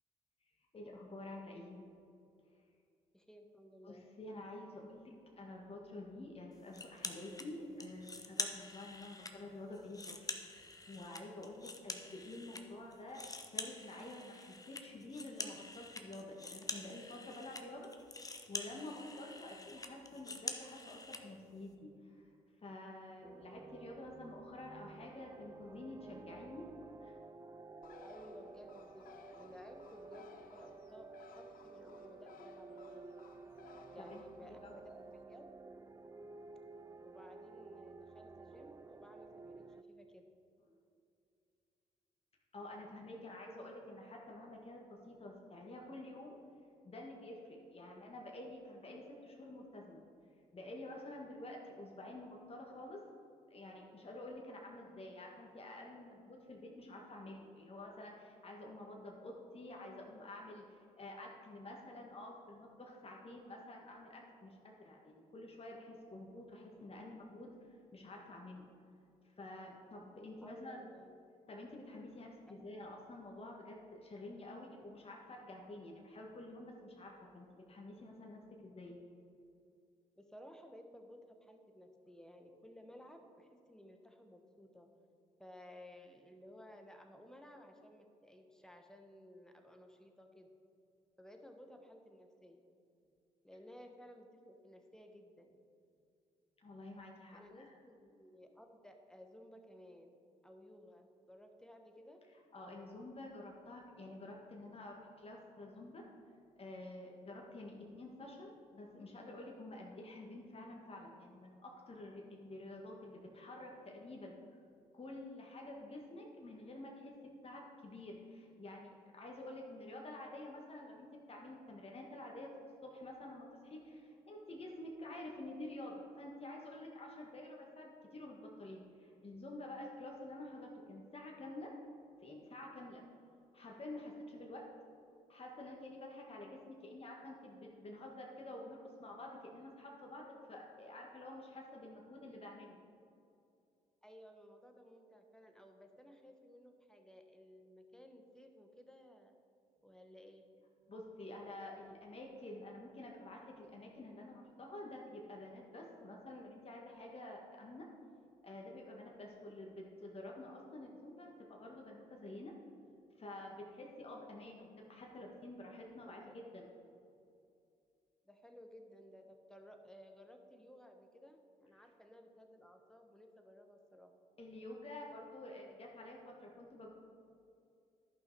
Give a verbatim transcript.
ايه الاخبار؟ عامله ايه؟ بخير الحمد لله. بصي، انا عايزه اقول لك انا الفتره دي يعني في اسوأ حالاتي آه، بسبب موضوع ان انا مبطله رياضه بقالي فتره. وعايزه اقول لك قد ايه الموضوع ده فارق معايا، وما حسيتش بيه غير لما بطلت رياضه. يعني انا كان بقالي فتره بلعب رياضه، ولما بطلت قد ايه حاسه انه بجد حتى اثر في نفسيتي. فلعبتي رياضه مثلا مؤخرا او حاجه تنقذيني تشجعيني؟ ايوه بجد كنت لعبت بجد فتره فتره كبيره قوي وبدات العب الرياضه دي. طب انت يعني ب- انا بدات سباحه، وبعدين دخلت جيم وبعمل تمارين خفيفه كده. اه، انا فاهماكي. انا عايزه اقول لك ان حتى مهما كانت بسيطه بس بتعمليها كل يوم، ده اللي بيفرق. يعني انا بقالي كان بقالي ست شهور ملتزمه، بقالي مثلا دلوقتي اسبوعين مبطله خالص. يعني مش قادره اقول لك انا عامله ازاي. عارفه انت اقل مجهود في البيت مش عارفه اعمله، اللي هو مثلا عايزه اقوم اوضب اوضتي، عايزه اقوم اعمل آه، اكل مثلا، اقف في المطبخ ساعتين مثلا اعمل اكل، مش قادره. يعني كل شويه بحس بهبوط واحس ان اقل مجهود مش عارفه اعمله. فطب انت اه مثلا، بجد. طب انتي بتحمسي نفسك ازاي؟ انا اصلا الموضوع بجد شاغلني قوي ومش عارفه ارجع تاني. يعني بحاول كل يوم بس مش عارفه. فانتي بتحمسي مثلا نفسك ازاي؟ بصراحه بقيت بربطها بحالتي النفسيه، يعني كل ما العب بحس اني مرتاحه ومبسوطه. فاللي هو لا هقوم العب عشان ما اكتئبش، عشان ابقى نشيطه كده. فبقيت اربطها بحالتي النفسيه لانها فعلا بتفرق في النفسيه جدا. والله معاكي حق. انا نفسي ابدا زومبا كمان او يوغا، جربتيها قبل كده؟ اه، الزومبا جربتها. يعني جربت ان انا اروح كلاس زومبا. آه جربت يعني اتنين سيشن، بس مش قادره اقول لك هم قد ايه حلوين فعلا فعلا. يعني من اكتر الر- الرياضات اللي بتحرك تقريبا كل حاجة في جسمك من غير ما تحسي بتعب كبير. يعني عايزة اقول لك ان الرياضة العادية مثلا لو انت بتعملي التمرينات العادية في الصبح مثلا لما تصحي، انت جسمك عارف ان دي رياضة، فانت عايزة اقول لك عشر دقايق ربع ساعة بالكتير وبتبطليها. الزومبا بقى الكلاس اللي انا حضرته كان ساعة كاملة، في يعني ساعة كاملة حرفيا ما حسيتش بالوقت. حاسه ان انا كاني بضحك على جسمي، كاني عارفه انت ب- بنهزر كده وبنرقص مع بعض كاننا اصحاب في بعض. فعارفه اللي هو مش حاسه بالمجهود اللي بعمله. ايوه الموضوع ده ممتع فعلا، او بس انا خايفه منه في حاجه، المكان سيف وكده ولا ايه؟ بصي، انا الاماكن انا ممكن ابقى ابعت لك الاماكن اللي انا رحتها. ده بيبقى بنات بس، مثلا لو انت عايزه حاجه امنه. آه، ده بيبقى بنات بس، واللي بتدربنا اصلا الزومبا بتبقى برضو بنوته زينا. فبتحسي اه بامان، وبنبقى حتى لابسين براحتنا وعادي جدا. ده حلو جدا ده. طب جر- آه، جربتي اليوغا قبل كده؟ انا عارفه انها بتهدي الاعصاب ونفسي اجربها الصراحه. اليوجا برضو آه، جت عليا فتره كنت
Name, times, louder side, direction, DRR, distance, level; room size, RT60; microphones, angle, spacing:
voice 1, 0.7-1.8 3.8-10.2 10.9-13.2 13.5-17.9 18.5-22.3 22.6-26.7 27.0-27.1 34.0-34.7 40.7-40.8 42.5-46.4 46.8-50.0 50.5-53.0 53.5-67.5 67.9-68.7 69.4-70.8 71.5-79.0 96.6-97.7 102.5-106.0 106.5-114.3 114.9-122.5 122.8-131.7 132.2-133.0 133.5-134.7 135.3-142.8 150.9-157.9 158.4-162.5 163.2-166.6 174.4-176.9, left 1 dB, 35° left, -1 dB, 1.6 m, -49 dB
voice 2, 3.1-4.1 28.0-31.1 31.3-33.2 33.9-35.6 37.0-40.2 70.4-71.2 72.5-72.6 80.1-84.9 85.4-90.5 91.2-92.6 93.4-95.6 97.3-100.2 100.4-102.2 144.0-149.3 149.8-150.4 166.0-166.5 168.2-174.1, equal, 5° left, 4 dB, 1.3 m, -57 dB
sound 1, 6.7-7.5 7.8-9.3 9.7-12.6 12.9-21.2, left 3 dB, 20° left, 1.0 m, -46 dB
sound 2, 23.2-39.8, right 3 dB, 20° right, 0.4 m, -53 dB
Bird, 27.8-35.2, left 7 dB, 60° left, 0.6 m, -61 dB
11.5 x 5.6 x 4.7 m, 2.5 s
hypercardioid pair, 50°, 16 cm